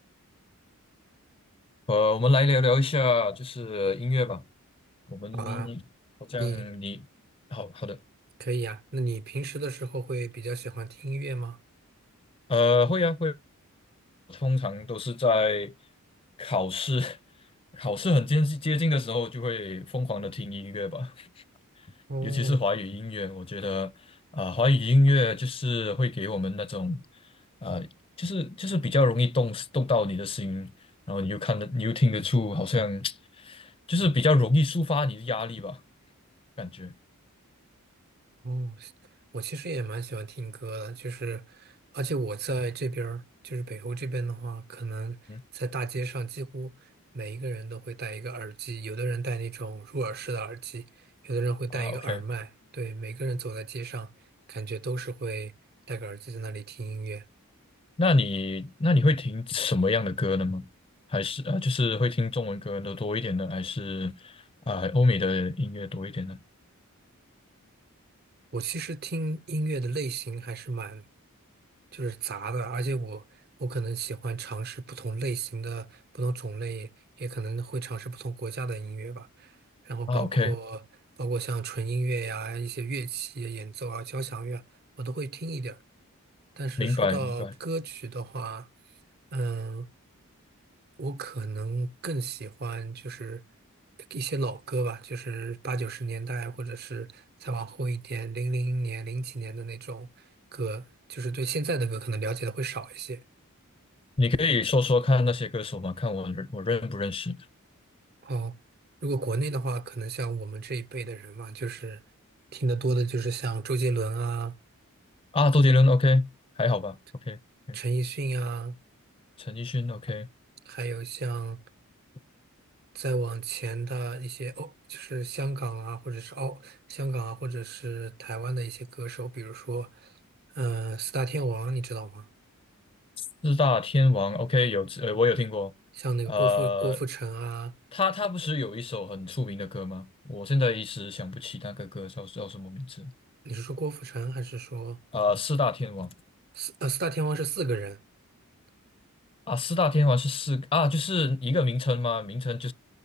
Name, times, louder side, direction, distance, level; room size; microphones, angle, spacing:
voice 1, 1.9-4.4 5.1-5.8 6.3-7.0 7.5-8.0 12.5-13.4 14.3-15.7 16.4-17.2 17.7-21.3 22.2-23.9 24.3-27.0 27.6-27.9 28.2-30.7 31.1-35.8 36.6-36.9 45.3-45.4 51.7-52.2 58.0-60.7 61.1-66.4 80.1-80.5 86.8-87.5 104.2-107.4 115.3-116.3 116.6-117.0 117.3-117.4 117.7-117.8 119.4-120.3 133.4-135.7 136.3-137.0 137.9-143.1 145.1-146.1 149.5-152.7, left 2 dB, 25° left, 0.5 m, -26 dB
voice 2, 5.3-5.7 6.4-6.7 8.4-11.6 22.1-22.6 38.4-38.9 39.3-46.9 47.1-50.9 51.2-54.1 54.5-55.5 55.9-57.2 68.5-71.0 71.9-73.2 73.6-76.9 77.2-79.6 79.8-80.8 81.2-84.6 85.0-85.8 86.6-88.7 89.3-89.9 91.0-93.4 94.1-100.2 100.5-103.2 108.2-108.5 109.0-112.0 112.5-114.5 117.7-118.8 120.7-121.6 122.9-130.1 130.5-132.3 135.9-137.7 143.4-145.0 146.5-148.0, right 3 dB, 45° right, 0.6 m, -32 dB
14.5 x 5.9 x 2.8 m
head